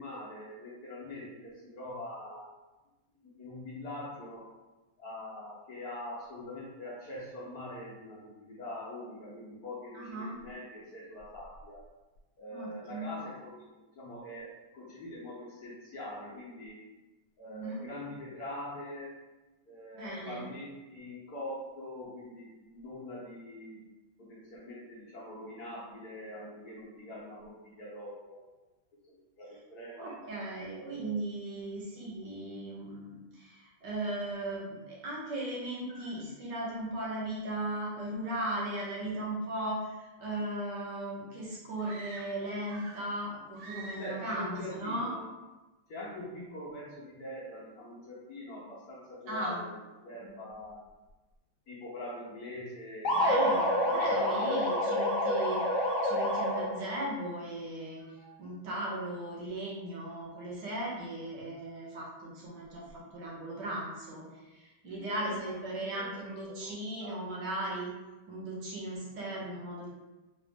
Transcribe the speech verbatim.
mare, letteralmente, si trova in un villaggio uh, che ha assolutamente accesso al mare di una semplicità unica, quindi poche decine di Ah, metri e sei sulla sabbia. Eh, la ottimo. casa è, pro- diciamo, è concepita in modo essenziale, quindi eh, Mhm. grandi vetrate, eh, Bene. pavimenti in cotto, quindi nulla di potenzialmente diciamo rovinabile a meno che non ti cade una bottiglia addosso. Questo è un grado estremo. Ok, quindi sì, mm, eh, anche elementi ispirati un po' alla vita rurale, alla vita un po' eh, che scorre lenta, appunto come le Beh, c'è un vacanze, no? giardino, c'è anche un piccolo pezzo di terra, diciamo un giardino abbastanza curato Ah, con dell'erba tipo prato inglese. beh, lì ci metti, ci metti un gazebo e un tavolo di legno con le sedie, e hai fatto, insomma, hai già fatto l'angolo pranzo. L'ideale sarebbe avere anche un doccino, magari un doccino esterno in modo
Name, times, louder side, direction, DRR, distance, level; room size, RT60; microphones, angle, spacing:
voice 1, 0.0-2.5 3.2-4.5 5.0-11.8 12.4-13.7 13.9-16.8 17.4-19.1 19.6-23.8 24.2-28.4 29.1-30.1 30.7-31.2 44.0-45.2 45.9-49.8 50.0-50.8 51.7-53.2 53.9-54.5 58.0-58.3 64.8-65.4 65.8-66.2 66.4-67.2, left 1 dB, 60° left, -6 dB, 1.1 m, -43 dB
voice 2, 9.9-10.4 12.5-13.2 17.5-17.9 19.9-20.5 30.0-45.1 49.3-49.6 53.1-58.0 58.4-67.9 68.3-69.9, right 1 dB, 65° right, -4 dB, 1.3 m, -37 dB
sound 1, 41.8-43.1 43.5-44.3, right 3 dB, 80° right, 1.5 m, -46 dB
sound 2, 53.0-56.9, left 1 dB, 80° left, 0.7 m, -28 dB
4.0 x 2.4 x 3.5 m, 1.1 s
omnidirectional pair, 2.3 m